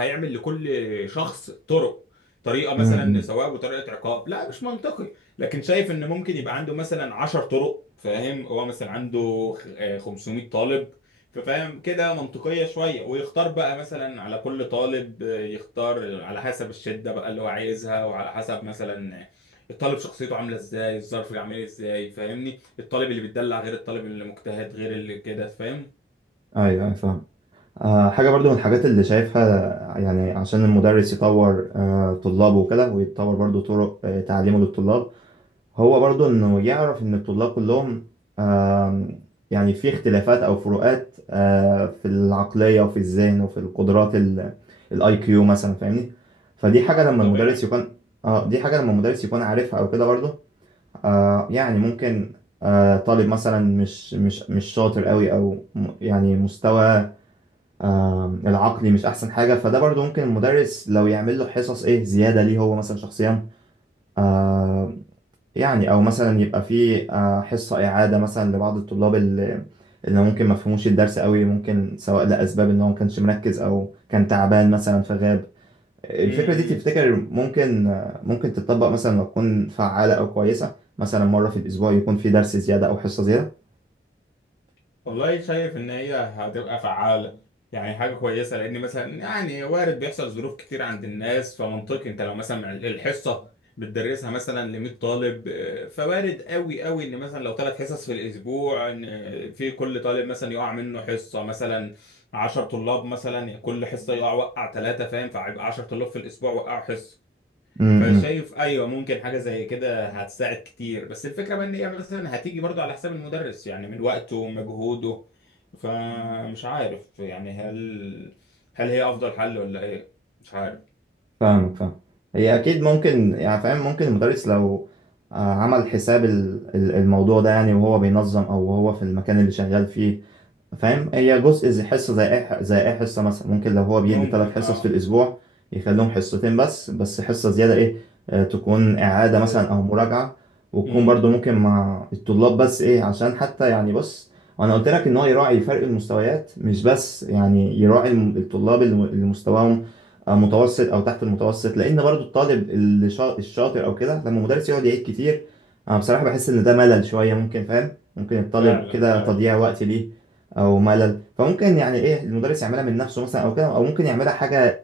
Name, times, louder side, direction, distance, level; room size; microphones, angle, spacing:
voice 1, 0.0-1.9 2.4-5.1 5.4-7.8 8.0-10.9 11.3-19.2 19.8-22.5 22.9-25.9 46.8-47.6 76.2-76.8 85.1-87.4 87.7-93.4 93.8-107.1 108.0-115.2 115.8-118.3 118.8-120.0 120.4-120.8 134.0-134.8 139.4-139.6 140.8-141.2 158.6-159.4, left 2 dB, 60° left, 0.7 m, -27 dB
voice 2, 2.8-3.3 26.5-27.2 27.8-35.1 35.8-38.0 38.4-39.2 39.5-44.5 44.9-46.2 46.6-47.9 48.2-50.3 51.0-52.3 52.6-57.1 57.8-63.5 64.2-65.0 65.6-69.7 70.0-75.5 76.1-80.7 81.0-83.5 107.8-108.3 121.4-122.0 122.3-124.9 125.3-130.2 130.8-135.4 135.7-138.0 138.3-140.3 140.7-144.2 144.6-155.5 155.9-160.1 160.6-164.7, right 2 dB, 25° right, 0.3 m, -19 dB
3.5 x 3.1 x 2.9 m
head